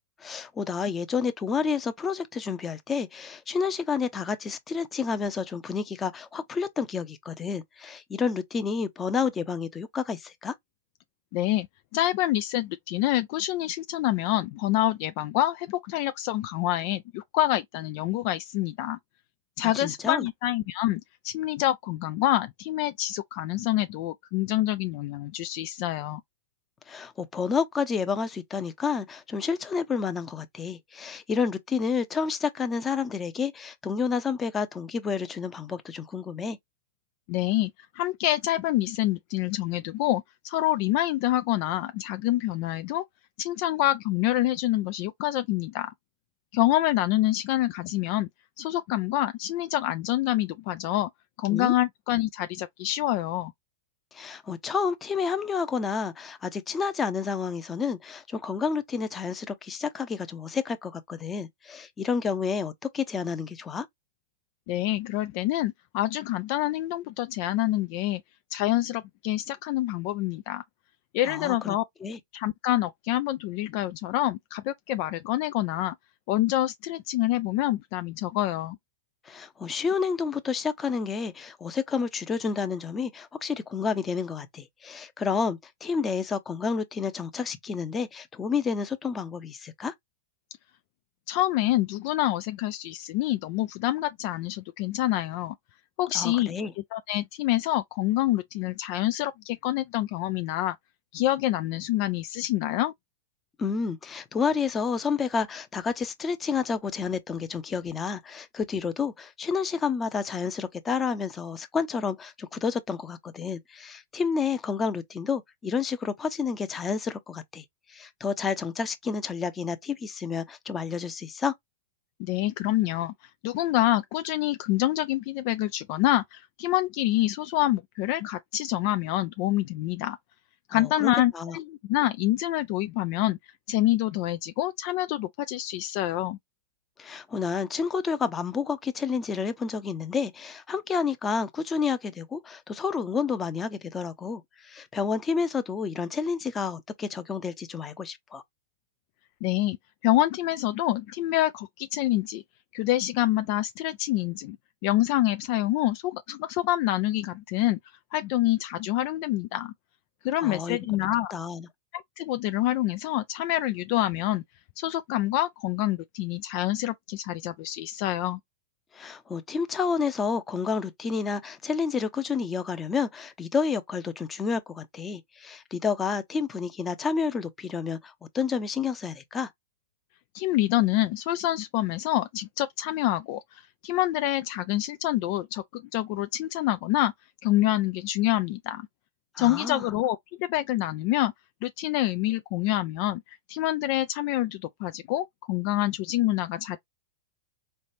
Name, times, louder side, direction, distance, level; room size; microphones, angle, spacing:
voice 1, 0.2-10.5 19.6-20.3 26.9-36.6 51.5-51.7 54.1-63.9 71.2-71.8 72.0-72.2 79.3-89.9 96.1-96.7 103.6-121.5 130.7-131.6 137.0-148.4 160.4-160.8 161.3-161.7 168.9-179.5 189.3-189.9, left 5 dB, 20° left, 0.7 m, -30 dB
voice 2, 11.3-11.7 11.9-19.0 19.6-26.2 37.3-43.0 43.4-45.9 46.5-48.3 48.6-51.1 51.4-53.5 64.7-68.2 68.5-70.6 71.1-71.8 72.3-75.9 76.3-78.8 91.3-95.5 96.0-96.5 96.9-100.8 101.1-102.9 122.2-123.1 123.4-130.2 130.7-133.4 133.7-136.4 149.4-149.8 150.0-152.4 152.7-154.6 154.8-157.8 158.1-159.7 160.2-161.3 161.9-164.4 164.8-168.4 180.3-187.1 187.4-188.9 189.4-191.3 191.6-196.8, left 15 dB, 50° left, 0.3 m, -26 dB
4.0 x 3.3 x 2.7 m
hypercardioid pair, 135°, 0 cm